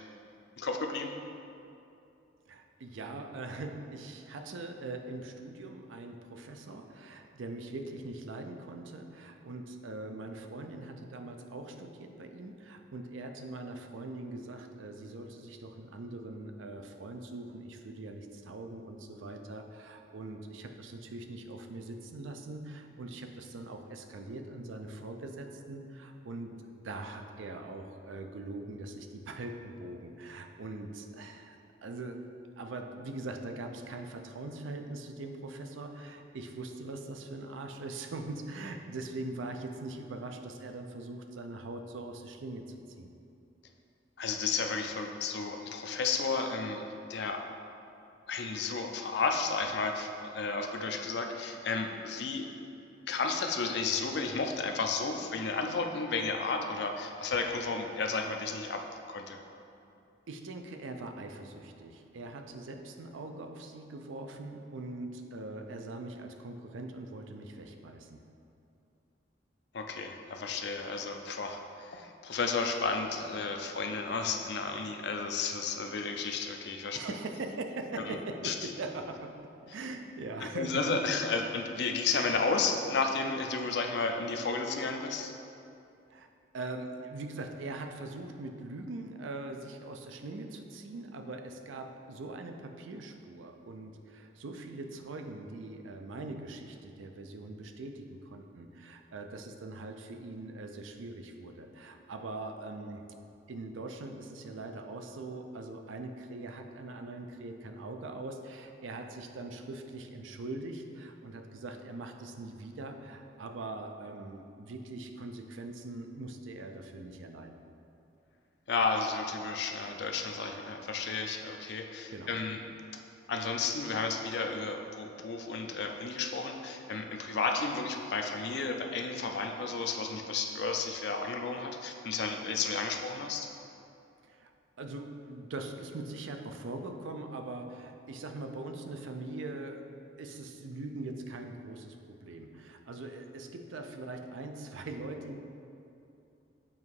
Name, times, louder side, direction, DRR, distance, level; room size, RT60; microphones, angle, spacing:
voice 1, 0.6-1.1 44.2-46.8 47.1-47.4 48.3-52.5 53.1-59.4 69.7-77.0 78.1-78.2 78.4-78.5 80.5-85.3 118.7-122.6 123.3-133.5, left 4 dB, 60° left, 4 dB, 0.4 m, -32 dB
voice 2, 2.5-26.5 26.8-32.2 32.6-42.7 43.0-43.1 60.3-68.2 76.9-79.4 79.7-81.2 86.1-86.3 86.5-103.0 103.5-117.5 122.1-122.3 134.2-134.5 134.8-139.8 140.2-145.4, right 2 dB, 85° right, 5 dB, 0.5 m, -42 dB
7.3 x 2.8 x 4.7 m, 2.7 s
head